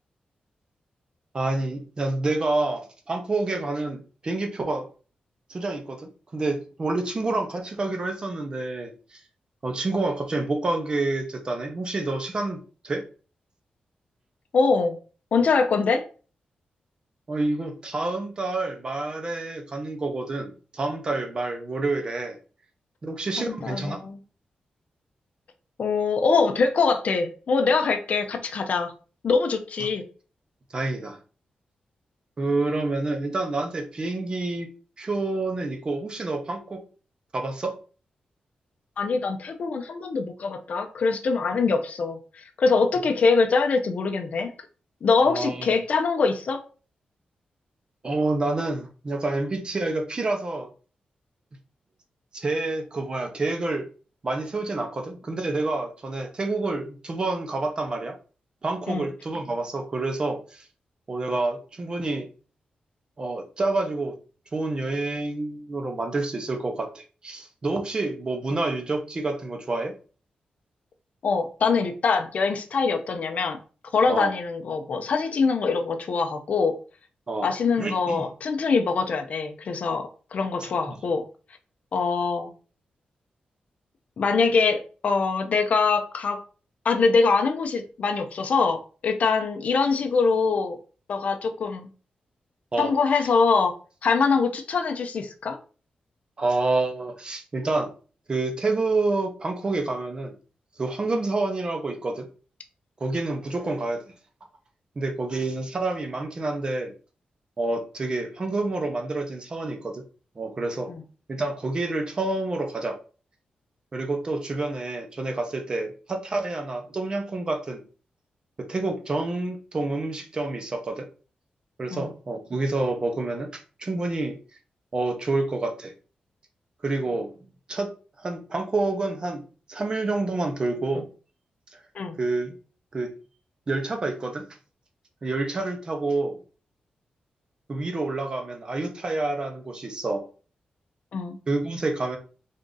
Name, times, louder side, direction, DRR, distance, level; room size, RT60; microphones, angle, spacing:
voice 1, 1.3-4.9 5.5-9.2 9.6-13.0 17.3-22.4 23.0-24.0 29.8-29.9 30.7-31.2 32.4-34.7 35.0-36.8 37.3-37.8 45.3-45.8 48.0-50.7 52.3-53.9 54.2-58.2 58.6-60.7 61.1-62.3 63.2-64.2 64.5-69.9 74.1-74.3 77.3-78.3 80.6-81.0 92.7-92.9 96.4-97.9 98.3-100.3 100.8-102.3 103.0-104.1 105.0-106.9 107.6-110.0 110.4-110.9 111.3-113.0 113.9-117.8 118.6-121.1 121.8-124.4 124.9-125.9 126.8-127.9 128.2-129.4 129.7-131.1 131.7-131.8 132.2-132.5 132.9-133.1 133.7-134.4 135.2-136.4 137.7-140.2 141.5-142.2, right 2 dB, 30° right, 4 dB, 0.7 m, -28 dB
voice 2, 14.5-15.0 15.3-16.0 23.4-24.2 25.8-28.9 29.2-30.0 39.0-44.5 45.0-46.6 58.9-59.1 71.2-73.6 73.9-76.8 77.4-81.2 81.9-82.5 84.2-86.4 86.8-90.8 91.1-91.9 92.8-93.7 94.0-95.6 110.9-111.0 121.9-122.1 132.0-132.2 141.1-141.4, left 4 dB, 55° left, 5 dB, 0.5 m, -23 dB
3.6 x 2.6 x 3.7 m, 0.38 s
wide cardioid pair, 145°, 3 cm